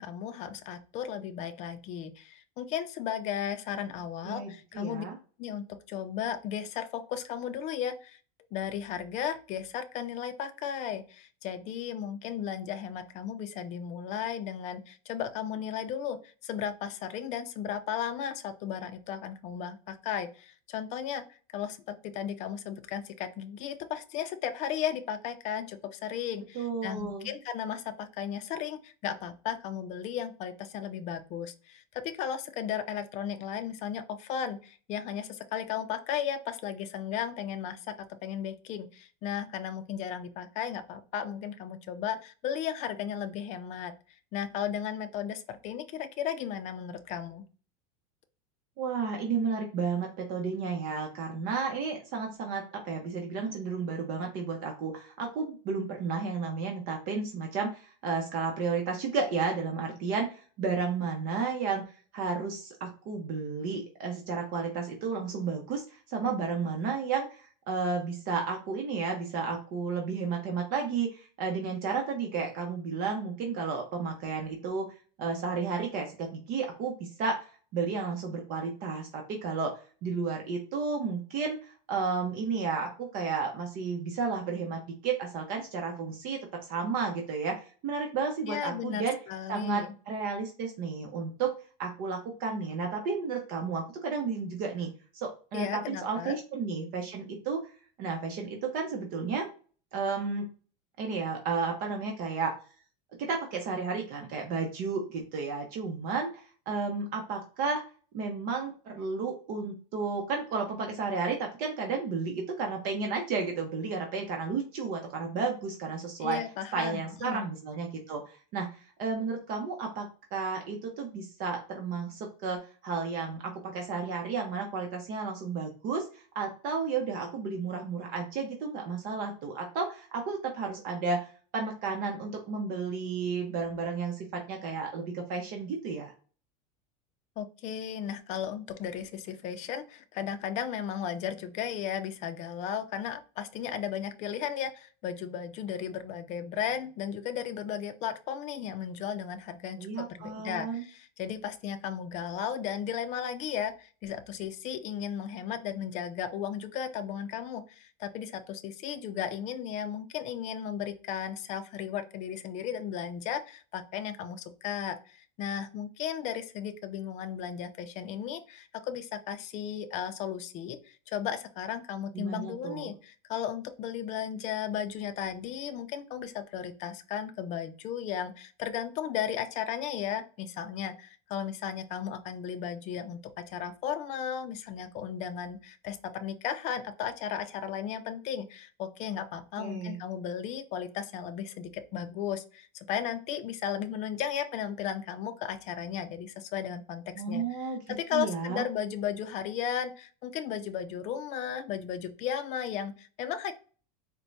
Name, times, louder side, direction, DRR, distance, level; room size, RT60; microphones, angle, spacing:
voice 1, 0.0-5.0 5.4-8.2 8.5-43.9 44.3-47.5 88.5-89.9 95.5-96.4 116.2-117.4 137.4-203.5, left 9 dB, 40° left, 9 dB, 0.5 m, -35 dB
voice 2, 4.2-5.1 26.5-27.3 48.8-61.8 62.1-74.9 75.2-86.4 86.7-89.1 89.5-91.5 91.8-97.7 98.0-99.5 99.9-100.5 101.0-102.5 103.2-106.3 106.7-107.8 108.1-116.4 116.7-118.7 119.0-136.1 149.8-150.8 172.1-172.9 189.6-190.0 197.2-197.8 198.1-198.6, right 5 dB, 50° right, 2 dB, 0.8 m, -32 dB
4.3 x 2.2 x 2.6 m, 0.38 s
supercardioid pair, 135°, 19 cm